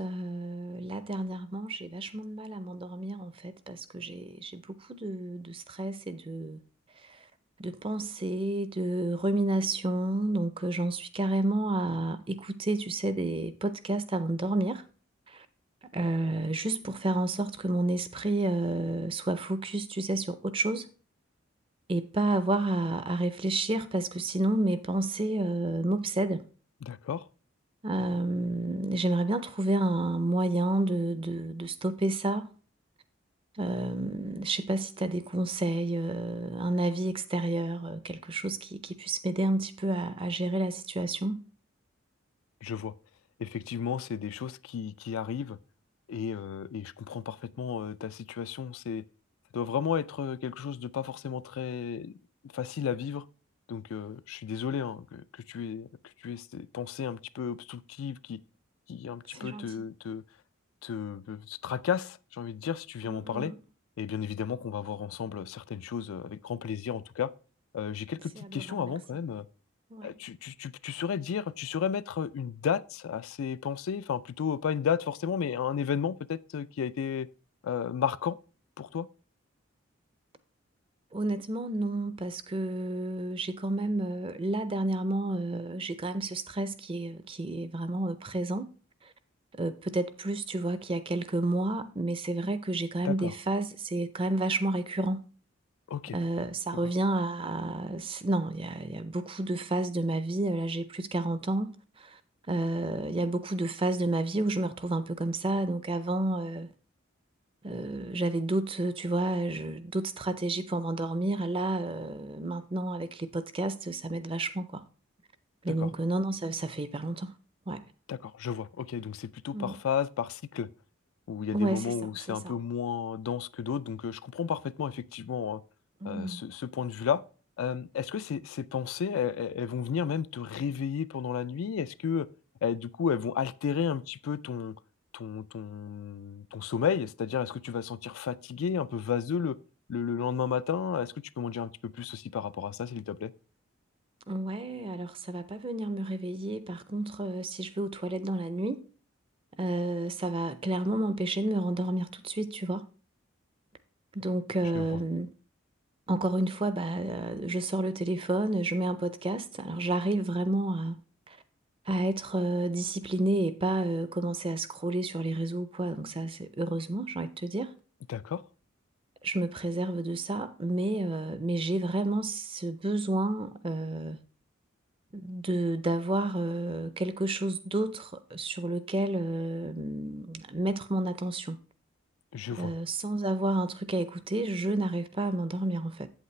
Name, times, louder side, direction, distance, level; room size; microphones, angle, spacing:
voice 1, 0.0-6.6 7.0-7.3 7.6-14.8 15.3-15.5 15.9-20.9 21.9-26.5 27.8-32.5 33.5-41.4 59.3-59.7 63.0-63.6 68.4-68.9 69.9-70.1 81.1-88.7 89.0-89.1 89.5-95.2 96.1-102.2 102.5-106.7 107.6-114.8 115.6-117.3 117.7-117.8 119.5-119.8 121.5-121.9 122.3-122.5 126.0-126.4 144.3-148.8 149.6-152.9 154.1-155.3 156.1-161.0 161.3-161.4 161.9-167.7 169.2-174.2 175.1-181.6 182.6-186.1, right 2 dB, 25° right, 0.5 m, -30 dB
voice 2, 26.8-27.3 42.6-42.9 43.4-45.6 46.1-49.0 49.5-52.1 52.5-53.2 53.7-58.4 58.9-60.2 60.8-63.5 64.0-67.3 67.7-69.5 70.0-77.3 77.6-78.4 78.8-79.1 93.0-93.3 95.9-96.2 115.8-115.9 118.1-120.7 121.3-125.6 126.0-127.2 127.6-132.3 132.6-134.7 135.1-139.6 139.9-143.3 154.7-155.0 168.1-168.4 182.3-182.7, left 7 dB, 80° left, 0.3 m, -33 dB
8.2 x 8.0 x 3.2 m
head